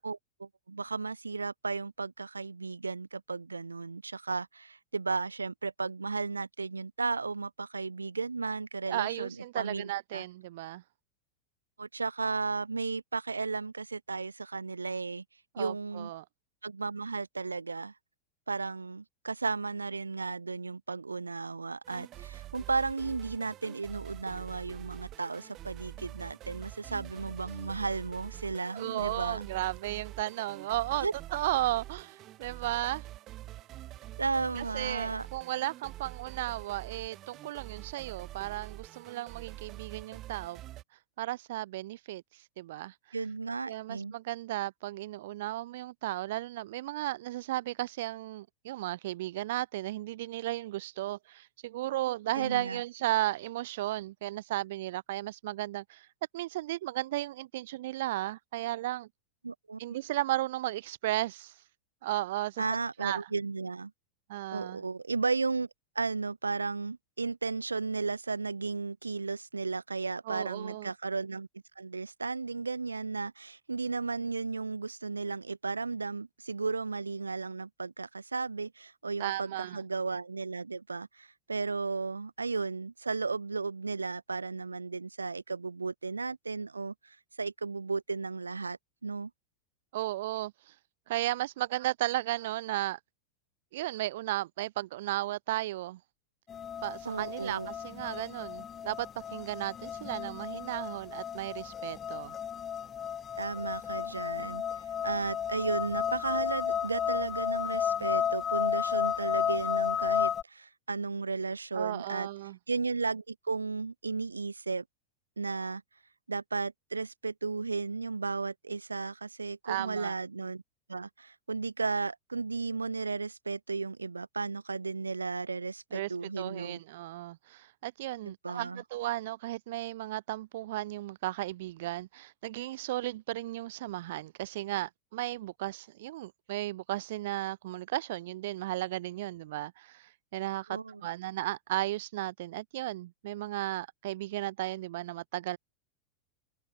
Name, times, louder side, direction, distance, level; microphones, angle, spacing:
voice 1, 0.0-10.2 11.8-15.2 15.6-16.1 16.6-17.9 18.5-29.5 31.0-31.1 34.2-35.3 43.1-44.1 52.3-52.8 59.4-59.8 62.6-63.9 64.5-65.7 65.9-71.5 71.8-89.3 97.0-97.7 103.4-104.6 105.0-112.3 112.7-114.8 115.4-115.8 116.3-120.6 120.9-126.8 128.2-128.8 140.7-141.0, right 4 dB, 80° right, 2.8 m, -34 dB
voice 2, 8.9-10.8 15.6-16.2 28.7-31.1 31.3-33.1 34.6-40.6 41.2-43.2 43.7-56.1 56.3-59.1 59.8-61.7 62.0-62.7 63.0-63.3 64.3-64.8 70.3-70.9 79.2-79.8 89.9-90.8 91.1-93.0 93.7-96.0 96.8-102.3 111.7-112.6 119.7-120.1 125.9-145.6, right 16 dB, 55° right, 0.4 m, -35 dB
sound 1, 21.8-40.8, right 14 dB, 35° right, 1.2 m, -46 dB
sound 2, 96.5-110.4, left 8 dB, 25° left, 0.3 m, -33 dB
figure-of-eight pair, 90°, 0 cm